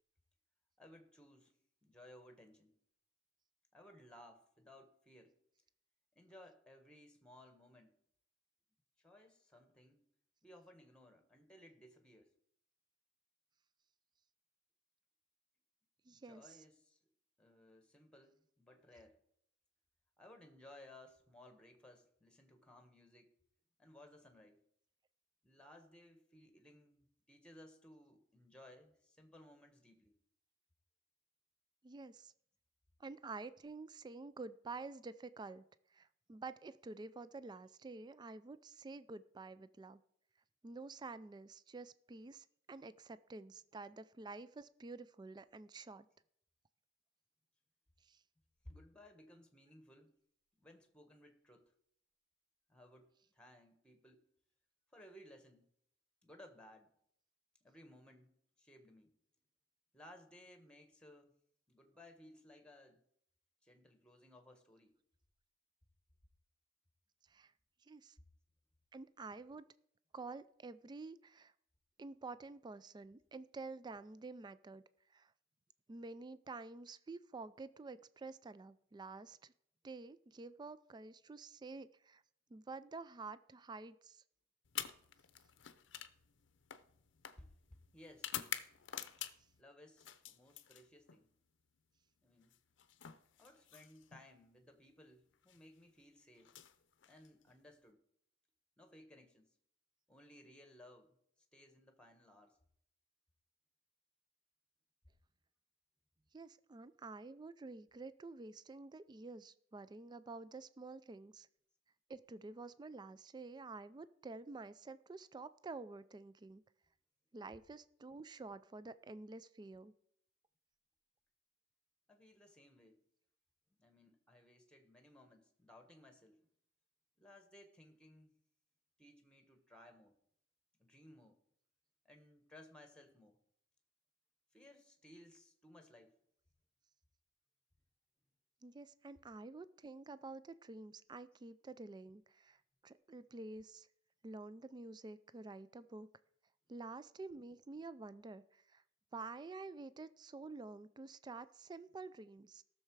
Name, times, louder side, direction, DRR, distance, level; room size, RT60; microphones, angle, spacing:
voice 1, 0.8-1.5 1.8-2.8 3.7-5.4 6.1-8.0 9.0-10.0 10.4-12.3 16.1-17.0 17.4-19.2 20.2-23.3 23.8-24.6 25.4-30.2 48.6-50.1 50.6-51.7 52.7-54.2 54.9-55.7 56.2-56.9 57.6-59.2 59.9-61.3 61.7-63.0 63.6-65.0 87.4-88.4 89.2-89.3 89.6-91.3 92.2-92.5 93.4-96.6 97.1-98.0 98.8-99.5 100.1-101.2 101.5-102.6 122.1-123.0 123.8-126.5 127.2-128.3 129.0-130.1 130.8-131.4 132.0-133.4 134.5-136.2, left 1 dB, 5° left, 6 dB, 1.3 m, -60 dB
voice 2, 16.1-16.6 31.8-32.3 33.0-35.6 35.9-40.0 40.6-46.1 48.0-48.2 67.3-67.5 67.8-68.2 68.9-69.6 70.1-71.5 72.0-74.8 75.1-75.3 75.9-79.5 79.8-82.2 82.5-84.2 106.3-111.5 112.1-116.6 117.3-119.9 138.6-143.9 144.2-146.1 146.7-148.8 149.1-152.6, right 3 dB, 20° right, 16 dB, 0.3 m, -50 dB
sound 1, 84.7-89.6 90.0-91.2 92.4-94.3 95.3-95.6 96.4-97.5, left 10 dB, 65° left, 0.6 m, -48 dB
17.5 x 6.6 x 4.7 m, 0.69 s
head